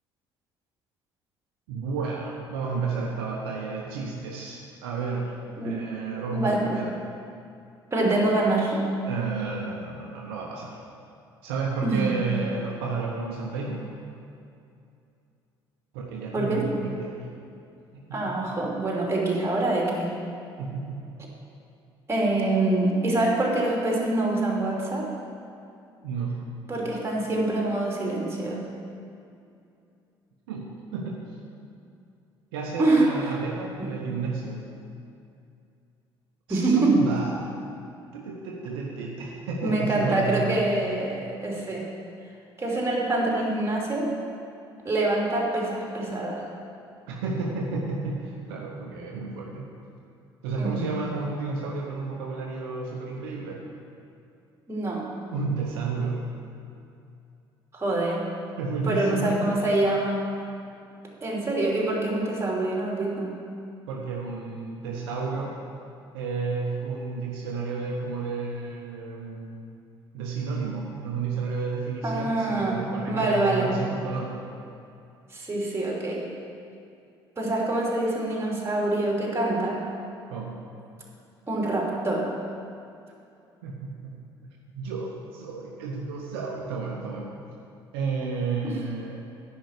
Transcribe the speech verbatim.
Bueno, vamos a empezar esta batalla de chistes. A ver, eh, vamos con la Vale, primera. pretendo ganar. Eh, no, no, no, no va a pasar. ¿Sabes por qué los pájaros nunca se han reído? Porque ya ¿Por tienen qué? noventa. Ah, ojo. Bueno, X, ahora X. Eh, ¿y sabes por qué los peces no usan WhatsApp? No. Porque están siempre en modo silencio. ¿Qué hace una abeja en el gimnasio? Zumba. Me encanta, creo que sí. ¿Qué hace un elefante en el gimnasio? Levanta pesas pesadas. Claro, porque es muy fuerte. Entonces, ¿cómo se Mm. llama un dinosaurio con un vocabulario súper increíble? No, Un tesauro. joder, Es pero no buenísimo. sabes cómo se llama. ¿En serio? ¿Y por qué es un tesaurio? No lo entiendo. Porque un tesauro es un diccionario de como de, de sinónimos, no es un diccionario de definiciones, sino que Ah, pone vale, como vale. base punto norte. Sí, sí, ok. Pues ¿sabes cómo se dice un dinosaurio que canta? ¿Cómo? Un raptor. Yo soy el dinosaurio. Está bueno, está bueno. Eh,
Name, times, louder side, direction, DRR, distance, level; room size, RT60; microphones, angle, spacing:
voice 1, 1.7-5.4 5.6-6.9 9.0-10.8 11.4-13.9 15.9-17.3 17.9-18.3 18.6-18.7 20.6-21.0 26.0-26.4 30.5-31.3 32.5-34.7 36.5-37.5 38.1-40.6 47.1-49.7 50.4-53.6 55.3-56.3 58.6-59.7 63.9-65.6 66.1-69.7 70.1-74.5 80.3-80.6 83.6-84.2 84.8-87.3 87.9-89.2, right 4 dB, 70° right, -1 dB, 1.0 m, -32 dB
voice 2, 6.3-6.7 7.9-8.8 11.8-12.2 16.3-16.7 18.1-20.1 22.1-25.1 26.7-28.7 32.8-33.1 33.8-33.9 36.5-37.0 39.6-41.9 42.6-44.1 44.8-46.4 50.6-50.9 54.7-55.1 57.7-58.3 58.8-60.3 61.2-63.3 72.0-73.8 75.3-76.3 77.4-79.8 81.5-82.3 88.6-88.8, right 2 dB, 20° right, -2 dB, 2.9 m, -25 dB
10.5 x 5.5 x 8.3 m, 2.5 s
figure-of-eight pair, 55°, 13 cm